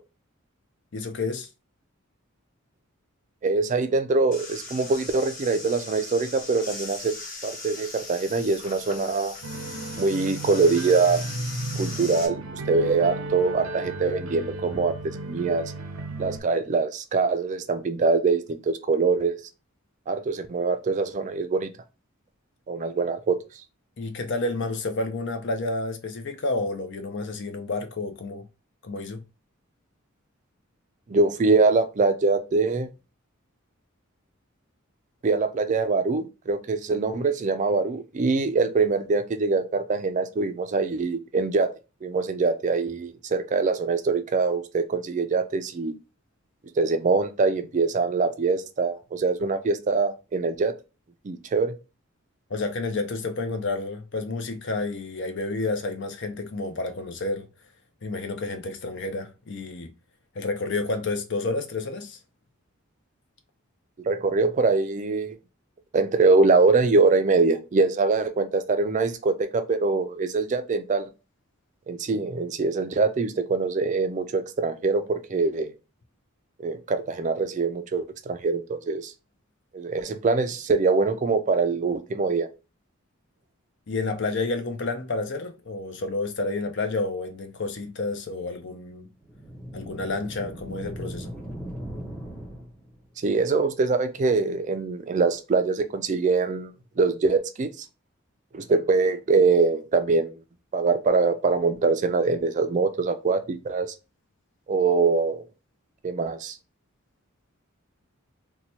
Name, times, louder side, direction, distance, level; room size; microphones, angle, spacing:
voice 1, 0.9-1.5 24.0-28.5 28.8-29.2 52.5-57.5 58.0-59.9 60.4-62.2 83.9-89.1 89.7-91.3, left 3 dB, 60° left, 0.5 m, -30 dB
voice 2, 3.4-7.1 7.4-9.3 10.0-11.3 11.8-14.9 15.2-15.7 16.2-19.4 20.1-21.7 22.7-23.4 31.1-32.9 35.2-41.7 42.0-45.9 46.8-50.7 51.2-51.7 64.0-65.4 65.9-71.1 71.9-75.7 76.6-79.1 79.7-82.5 93.2-96.7 97.0-97.7 98.5-100.3 100.7-103.9 104.7-105.4 106.0-106.6, right 4 dB, 35° right, 0.3 m, -23 dB
sound 1, 4.3-12.3, left 3 dB, 40° left, 0.9 m, -39 dB
sound 2, 9.4-16.4, right 2 dB, 80° right, 0.6 m, -34 dB
sound 3, 89.2-93.1, equal, 5° left, 0.8 m, -38 dB
2.8 x 2.2 x 4.2 m
head